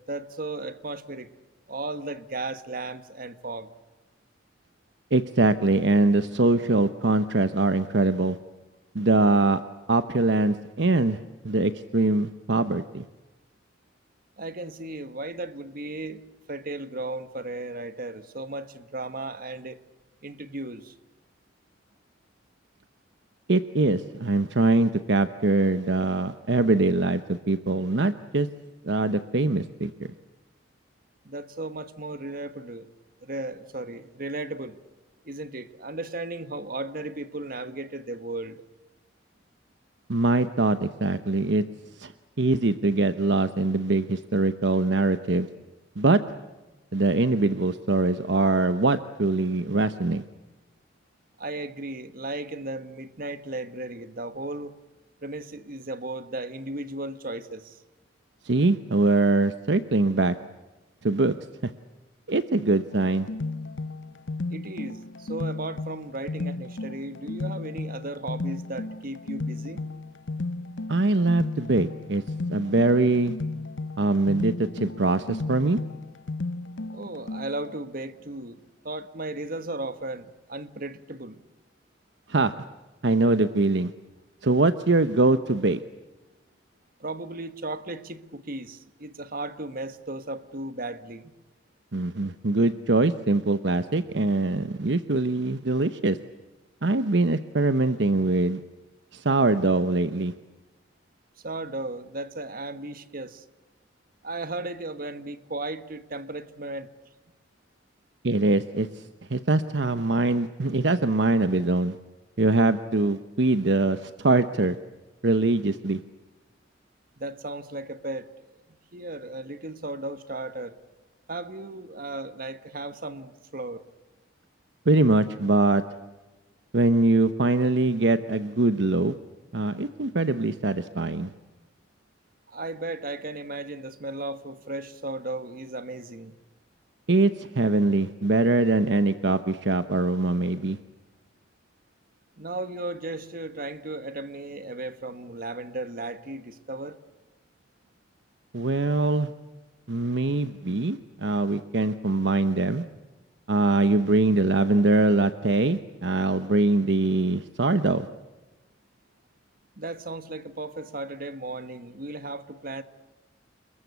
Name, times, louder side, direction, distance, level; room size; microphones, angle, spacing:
voice 1, 0.1-1.3 1.7-3.7 14.4-16.2 16.5-19.8 20.2-20.9 31.2-32.8 33.2-34.8 35.2-38.6 51.4-54.7 55.2-57.8 64.5-69.8 76.9-81.4 87.0-91.3 101.4-103.4 104.2-106.9 117.2-118.3 118.9-120.8 121.3-123.8 132.5-136.3 142.4-147.0 159.8-162.8, right 2 dB, 50° right, 1.5 m, -35 dB
voice 2, 5.1-8.4 8.9-9.6 9.9-11.2 11.4-13.0 23.5-28.5 28.8-29.9 40.1-41.6 42.0-42.1 42.4-45.5 46.0-46.2 46.9-50.2 58.4-60.4 61.0-61.3 61.6-61.7 62.3-63.3 70.9-72.2 72.5-73.3 74.0-75.8 82.3-82.5 83.0-83.9 84.4-85.8 91.9-96.2 96.8-98.6 99.1-100.3 108.2-112.0 112.4-114.8 115.2-116.0 124.9-125.8 126.7-129.1 129.5-131.3 137.1-140.8 148.5-149.3 149.9-152.8 153.5-158.1, right 2 dB, 65° right, 0.9 m, -23 dB
sound 1, 62.9-77.8, left 2 dB, 85° left, 0.9 m, -34 dB
29.0 x 22.0 x 8.3 m
head